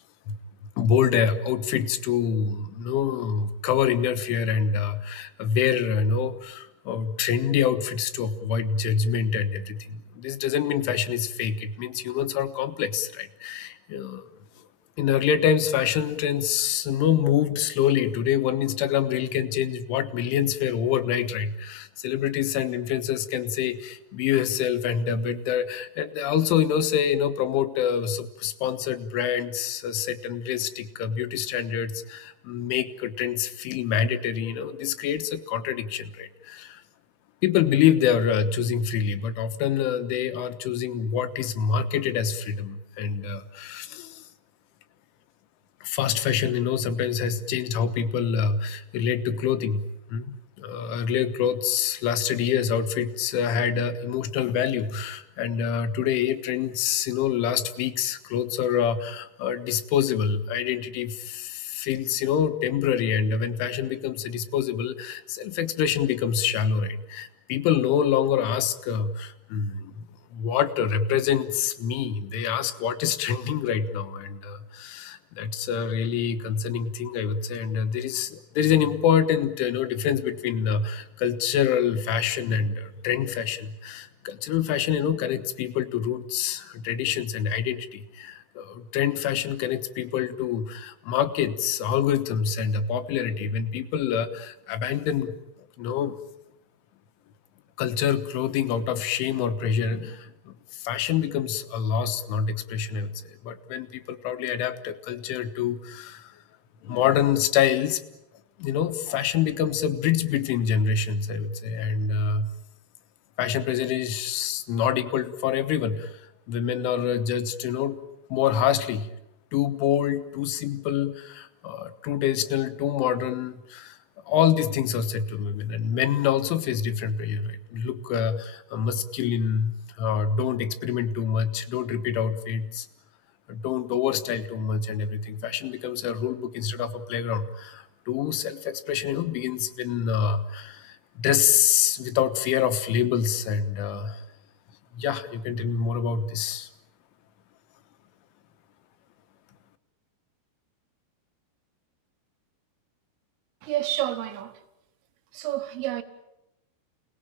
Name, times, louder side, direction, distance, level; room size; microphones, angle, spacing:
voice 1, 0.8-14.2 15.0-36.8 37.4-44.3 45.8-95.3 95.8-96.2 97.8-106.4 106.8-108.0 108.6-112.5 113.4-116.2 116.5-118.0 118.3-119.1 119.5-124.0 124.3-132.9 133.5-144.3 144.9-146.7, left 8 dB, 80° left, 3.6 m, -26 dB
voice 2, 153.6-154.6 155.3-156.0, right 14 dB, 85° right, 4.0 m, -29 dB
28.5 x 20.0 x 8.8 m
omnidirectional pair, 5.6 m